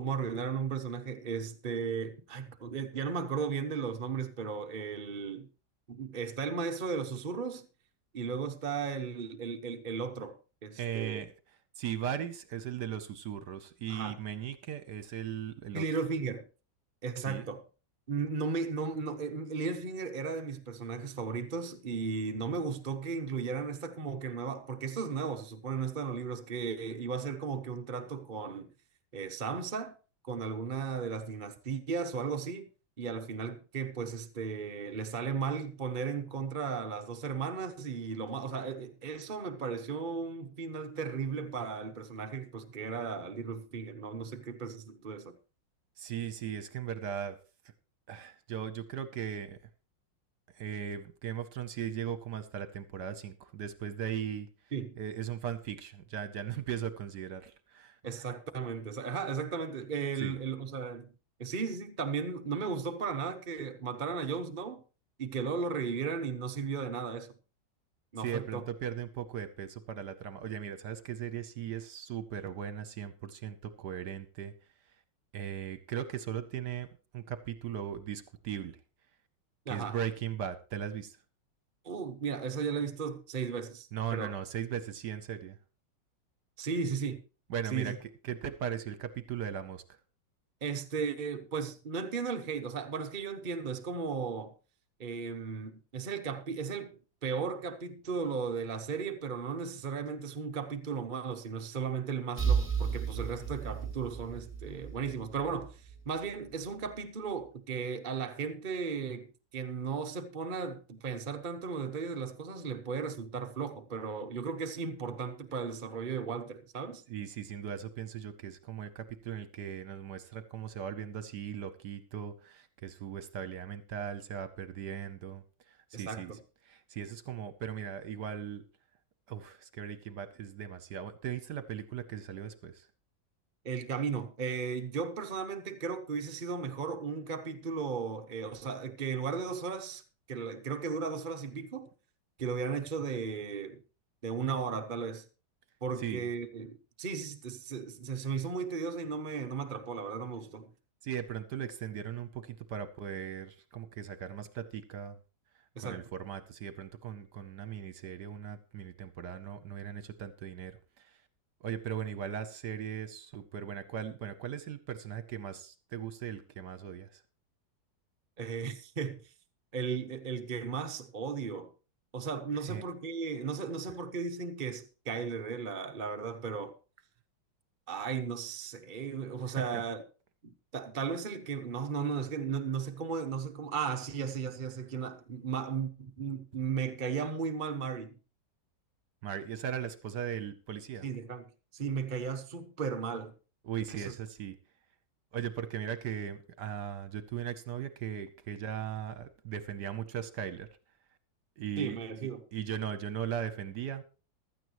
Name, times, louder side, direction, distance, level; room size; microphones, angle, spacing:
voice 1, 0.0-5.5 5.9-7.7 8.1-11.2 13.9-14.2 15.7-16.4 17.0-17.6 18.1-28.7 29.1-29.9 30.2-32.7 33.0-45.4 54.7-54.9 58.0-61.1 61.4-64.8 65.2-67.3 68.1-68.6 79.7-80.0 81.8-84.3 86.6-87.2 87.7-88.0 90.6-94.5 95.0-109.3 109.5-117.0 125.9-126.4 133.6-140.0 140.3-141.9 142.4-143.8 144.2-145.2 145.8-150.7 155.8-156.0 168.4-169.3 169.7-171.7 172.1-176.7 177.9-180.0 180.4-188.1 191.0-191.4 191.7-193.3 193.9-194.2 201.8-202.4, right 5 dB, 40° right, 0.7 m, -35 dB
voice 2, 10.8-11.3 11.8-15.8 17.3-17.5 46.0-47.4 48.1-49.6 50.5-54.5 55.0-58.0 60.2-60.3 68.2-74.5 75.3-76.9 77.1-78.8 79.7-81.2 83.9-85.6 87.5-90.0 117.1-125.4 125.7-126.3 126.6-128.6 129.3-132.9 146.0-146.3 151.0-155.1 155.8-161.2 161.6-167.2 172.7-172.8 179.5-179.6 189.2-191.1 193.6-194.6 195.3-200.7 201.6-202.0 202.5-204.0, right 9 dB, 65° right, 1.4 m, -38 dB
sound 1, 102.4-106.1, right 6 dB, 5° left, 3.2 m, -33 dB
15.5 x 12.5 x 3.0 m
omnidirectional pair, 2.0 m